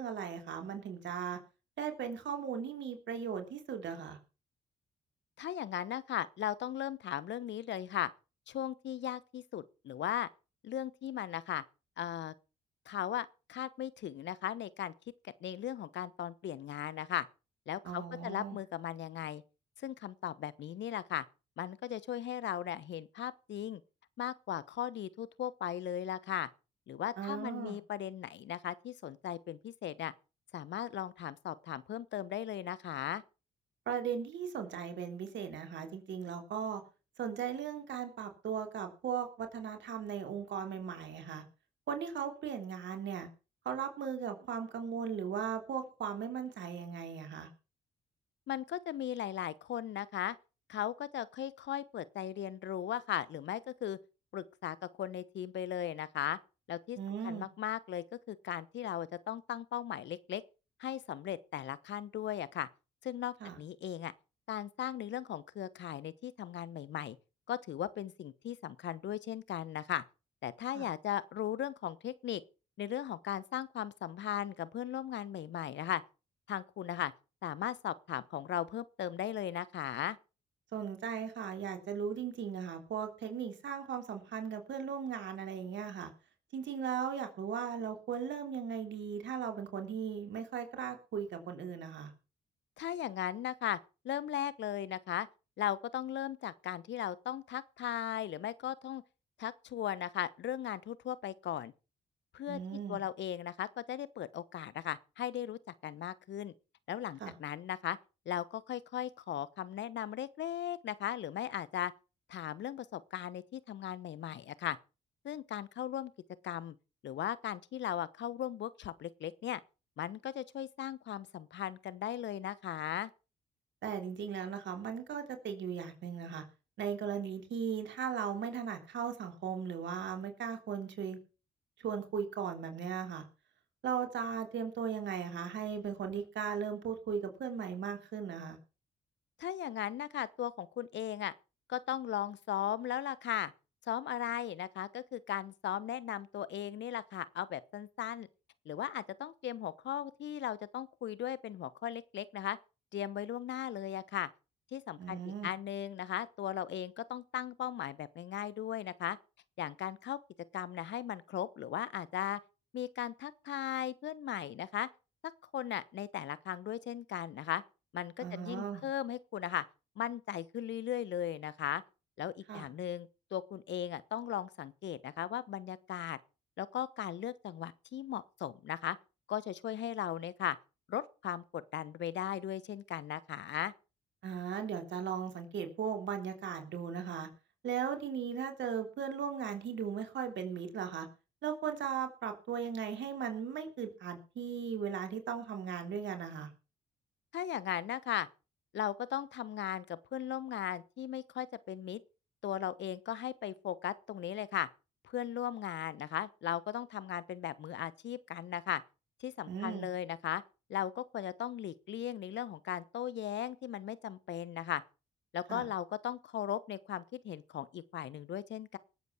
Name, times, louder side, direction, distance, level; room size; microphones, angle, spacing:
voice 1, 0.0-1.4 1.8-4.2 17.8-18.6 27.2-27.8 33.9-36.8 37.2-41.4 41.9-43.3 43.6-47.5 57.0-57.5 63.4-63.6 70.7-70.9 80.7-86.1 86.5-92.1 102.5-103.0 107.2-107.3 123.8-126.4 126.8-131.2 131.8-133.2 133.8-138.6 155.0-155.5 168.2-168.8 172.5-172.7 184.2-187.3 187.6-191.1 191.4-196.5 209.5-209.9 215.5-215.6, right 7 dB, 70° right, 3.4 m, -37 dB
voice 2, 5.4-8.1 8.5-10.3 10.6-11.6 12.0-12.3 12.9-14.9 15.2-17.3 17.7-19.4 19.8-21.2 21.6-23.8 24.2-26.5 26.9-30.1 30.5-33.2 48.5-50.4 50.7-54.0 54.3-56.4 56.7-60.4 60.8-62.7 63.0-64.1 64.5-67.2 67.5-70.0 70.4-72.4 72.8-76.0 76.5-77.1 77.4-80.2 92.8-93.8 94.0-95.3 95.6-99.0 99.4-101.7 102.3-106.5 106.9-108.0 108.3-111.9 112.3-114.8 115.2-116.1 116.4-116.7 117.0-119.6 120.0-123.1 139.4-141.3 141.7-143.5 143.9-148.3 148.6-152.6 152.9-154.3 154.7-159.2 159.6-160.2 160.5-162.4 162.7-164.9 165.5-167.6 167.9-169.6 170.0-171.8 172.2-176.2 176.6-179.0 179.3-180.6 180.9-183.7 197.3-198.3 198.7-202.0 202.4-204.7 205.0-208.8 209.2-210.4 210.7-214.8 215.3-218.8, left 11 dB, 70° left, 1.0 m, -37 dB
19.0 x 8.3 x 6.1 m
supercardioid pair, 50°, 19 cm